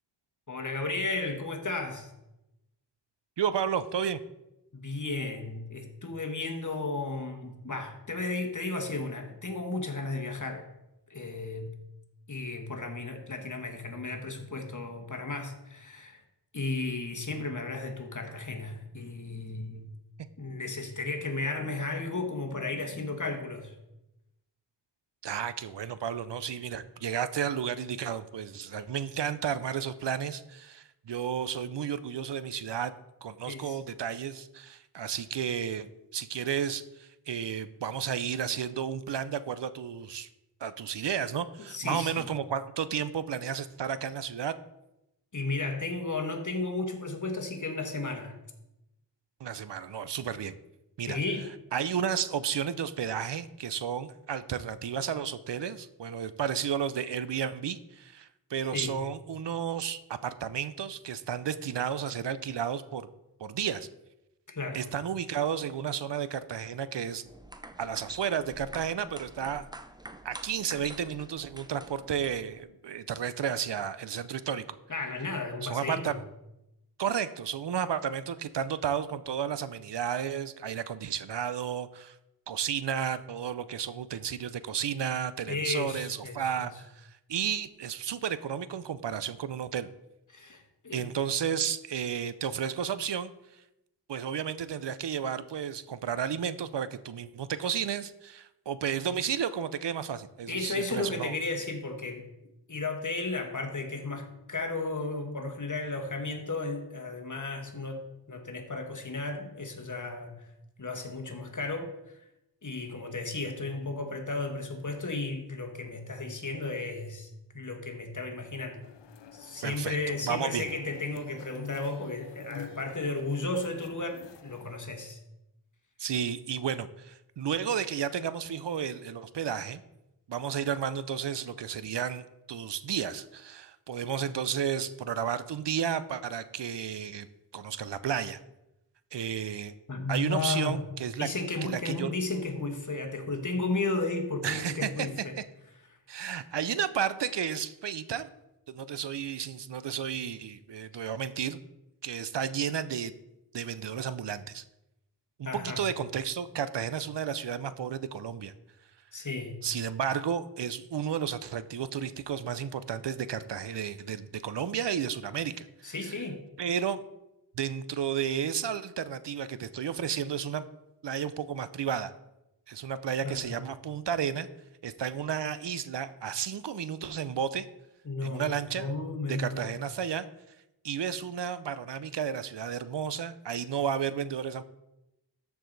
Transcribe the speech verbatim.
Hola Gabriel, ¿cómo estás? Yo, Pablo, ¿todo bien? Bien, estuve viendo, va, te, te digo así de una, tengo muchas ganas de viajar eh, y por Rami- Latinoamérica, no me da presupuesto para más y siempre me hablas de tu Cartagena y necesitaría que me armes algo como para ir haciendo cálculos. Ah, qué bueno, Pablo. No, sí, mira, llegaste al lugar indicado. Pues a mí me encanta armar esos planes. Yo soy muy orgulloso de mi ciudad, conozco Es, detalles, así que si quieres, eh, vamos a ir haciendo un plan de acuerdo a tus, a tus ideas, ¿no? sí, Más o menos como sí. cuánto tiempo planeas estar acá en la ciudad. Y mira, tengo, no tengo mucho presupuesto, así que una semana. Una semana, no, súper bien. Mira, ¿Sí? hay unas opciones de hospedaje que son alternativas a los hoteles. Bueno, es parecido a los de Airbnb, pero Sí. son unos apartamentos que están destinados a ser alquilados por, por días. Claro. Están ubicados en una zona de Cartagena que es a las afueras de Cartagena, pero está a quince, veinte minutos en un transporte eh, terrestre hacia el centro histórico. Ah, no es nada, es un Son paseíto. apartamentos. Correcto, son unos apartamentos que están dotados con todas las amenidades, aire acondicionado, cocina, todo lo que son utensilios de cocina, televisores, Eso, eso, sofá, eso. y es súper económico en comparación con un hotel. Eh, Entonces, eh, te ofrezco esa opción, pues obviamente tendrías que llevar, pues, comprar alimentos para que tú mismo te cocines o pedir domicilio como te quede más fácil. Eso eso, eso es siempre lo es que una... te quería decir, porque ir a hotel, aparte de que es más caro por lo general el alojamiento, en- además no, no tenés para cocinar, eso ya lo hace mucho más caro. Y como te decía, estoy un poco apretado de presupuesto y lo que me estás diciendo es lo que me estaba imaginando. Siempre, Perfecto, siempre vamos sé que bien. te tengo que preguntar a vos, porque aparte de orgulloso de tu lugar, lo conoces. Sí, y bueno, luego de que ya tengamos fijo el, el hospedaje, vamos a ir armando entonces lo que serían tus días. Podemos entonces programarte un día para que conozcas la playa. Eh, hay una opción Ah, que es dicen la que, es que, muy- la que es que muy- yo... dicen que es muy fea, te juro, tengo miedo de ir porque dicen que es muy fea. Hay una parte que es feíta, no te soy, sin- no te soy, eh, te voy a mentir, que está llena de, de vendedores ambulantes. Un poquito de Ajá, contexto, Cartagena es una de las ciudades más pobres de Colombia. sí, Sin embargo, es uno de los atractivos turísticos más importantes de Cartagena, de, de- de Colombia y de Sudamérica. sí, sí, Pero dentro de esa alternativa que te estoy ofreciendo es una playa un poco más privada. Es una playa que se llama ajá. Punta Arena. Está en una isla a cinco minutos en bote, en una lancha No, me de Cartagena muero. hasta allá, y ves una panorámica de la ciudad hermosa. Ahí no va a haber vendedores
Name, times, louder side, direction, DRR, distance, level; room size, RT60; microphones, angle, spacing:
voice 1, 0.5-2.1 4.7-10.7 11.1-11.7 12.3-16.2 16.5-19.8 20.4-23.7 33.5-33.8 41.7-42.3 45.3-48.3 51.1-51.5 58.7-59.0 64.5-64.9 74.9-76.1 85.5-86.7 90.3-91.1 100.5-102.2 102.7-110.5 110.8-111.9 112.6-118.8 119.3-125.2 139.9-140.8 141.2-145.4 155.4-155.9 159.1-159.6 165.8-166.4 173.2-173.6 178.0-179.8, left 3 dB, 45° left, 4 dB, 1.3 m, -34 dB
voice 2, 3.4-4.2 25.2-32.9 33.2-40.3 40.6-44.5 49.4-50.6 51.0-51.2 51.7-63.1 63.4-63.9 64.7-67.2 67.8-69.7 70.2-74.8 75.6-76.2 77.0-82.2 82.5-89.9 90.9-93.3 94.1-101.3 119.6-120.7 126.0-129.8 130.3-137.3 137.5-138.4 139.1-139.7 140.1-141.3 141.6-142.1 144.4-145.1 146.1-148.3 148.7-151.6 152.0-153.1 153.5-154.6 155.4-158.5 159.6-166.1 166.6-167.0 167.6-170.6 171.0-172.1 172.7-174.5 174.8-177.7 178.2-178.9 179.3-180.3 180.8-184.6, right 8 dB, 70° right, 15 dB, 0.5 m, -32 dB
sound 1, 67.2-72.6, right 2 dB, 10° right, 0.5 m, -46 dB
sound 2, 118.8-124.8, left 8 dB, 75° left, 0.5 m, -47 dB
13.5 x 4.8 x 3.9 m, 0.91 s
wide cardioid pair, 60°, 43 cm